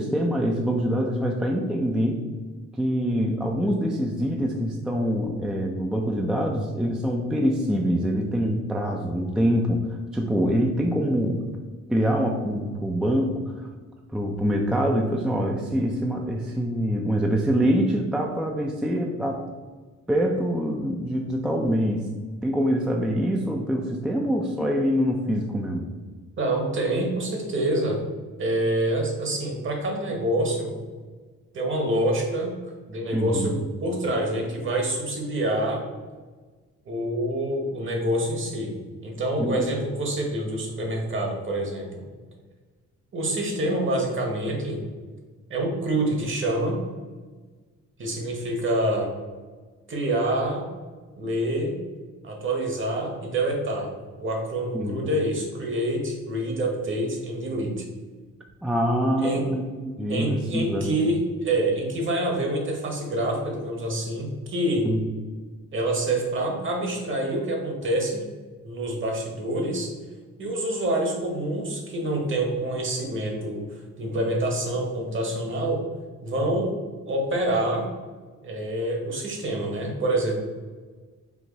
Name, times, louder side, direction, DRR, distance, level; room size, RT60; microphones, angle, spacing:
voice 1, 0.0-2.2 2.7-11.4 11.9-13.7 14.1-19.5 20.1-22.1 22.4-25.9 33.1-33.6 39.4-39.6 54.7-55.0 58.6-61.0 64.8-65.0, equal, ahead, 1 dB, 0.4 m, -25 dB
voice 2, 26.4-28.0 28.4-30.8 31.5-32.6 32.9-35.8 36.9-38.7 39.0-42.0 43.1-44.8 45.5-46.8 48.0-49.1 49.9-50.7 51.2-51.8 52.2-57.9 59.2-59.5 60.1-64.9 65.7-68.2 68.6-69.9 70.4-75.8 76.2-76.7 77.1-77.9 78.4-80.4, right 1 dB, 40° right, 2 dB, 1.1 m, -26 dB
4.7 x 2.5 x 3.9 m, 1.4 s
cardioid pair, 90°, 30 cm